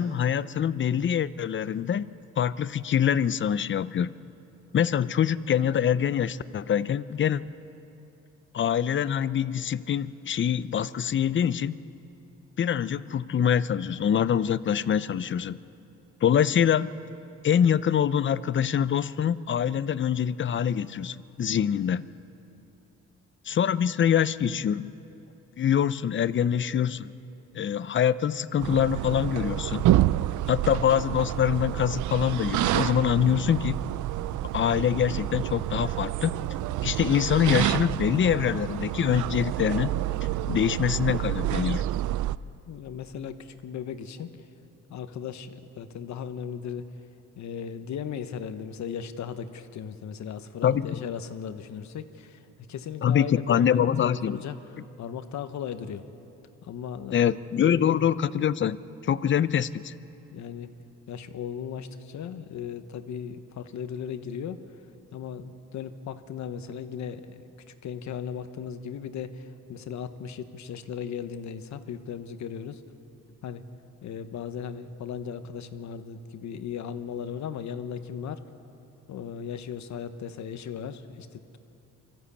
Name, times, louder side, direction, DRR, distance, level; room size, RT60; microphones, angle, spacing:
voice 1, 0.0-2.1 2.4-4.1 4.7-7.4 8.5-11.8 12.6-15.6 16.2-16.9 17.4-22.0 23.5-24.9 25.6-27.1 27.5-29.8 30.5-33.8 34.5-36.3 36.8-39.9 40.5-41.9 50.6-51.0 53.0-54.4 57.1-58.8 59.0-59.9, left 9 dB, 40° left, 17 dB, 0.6 m, -24 dB
sound 1, 28.6-42.4, right 14 dB, 75° right, 0.5 m, -28 dB
voice 2, 42.6-44.5 44.9-46.9 47.4-56.0 56.6-57.4 57.6-58.0 60.3-60.7 61.1-64.6 65.1-72.8 73.4-73.6 74.0-78.4 79.1-81.6, left 7 dB, 70° left, 10 dB, 1.2 m, -37 dB
24.0 x 14.5 x 8.4 m, 2.8 s
cardioid pair, 90°, 30 cm